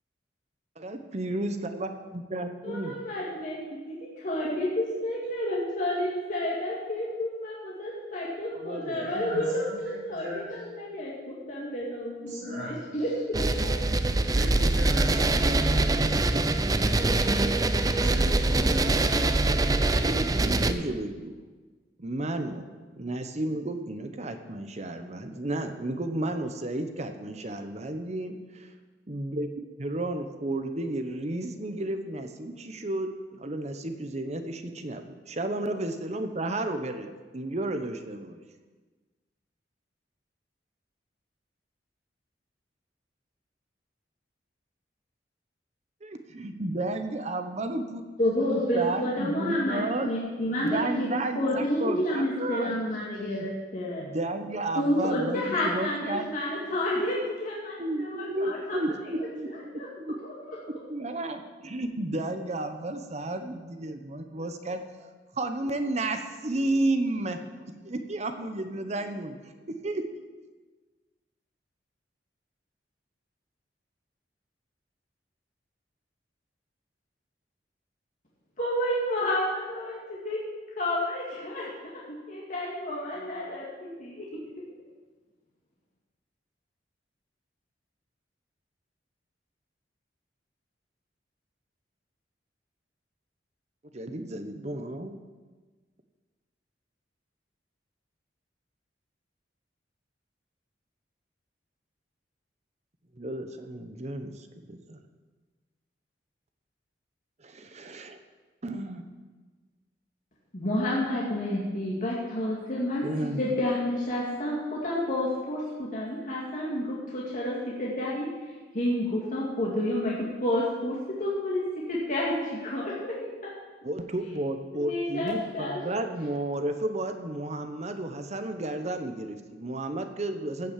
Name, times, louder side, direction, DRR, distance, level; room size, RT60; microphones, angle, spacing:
voice 1, 0.8-2.9 8.5-9.1 19.9-21.4 22.0-22.7 22.9-28.7 29.1-38.4 46.0-48.0 48.5-50.1 50.6-52.8 53.3-53.5 54.0-56.3 57.8-60.1 60.9-69.4 69.7-70.0 93.9-95.1 103.2-105.0 107.4-108.2 108.6-109.0 113.0-113.4 123.8-130.7, right 2 dB, 40° right, 7 dB, 0.9 m, -32 dB
voice 2, 2.6-13.1 13.4-13.7 48.2-54.0 54.8-58.8 59.7-59.9 60.2-60.6 78.6-80.4 80.8-82.0 82.3-84.3 110.5-118.3 118.7-123.1 123.4-123.5 124.7-125.9, left 1 dB, 45° left, -5 dB, 2.1 m, -30 dB
voice 3, 8.7-10.4 12.3-12.8 14.2-17.7 18.0-19.2, equal, 75° right, -6 dB, 2.8 m, -39 dB
sound 1, 13.3-20.7, right 2 dB, 20° right, 0.5 m, -24 dB
15.0 x 6.0 x 7.4 m, 1.3 s
head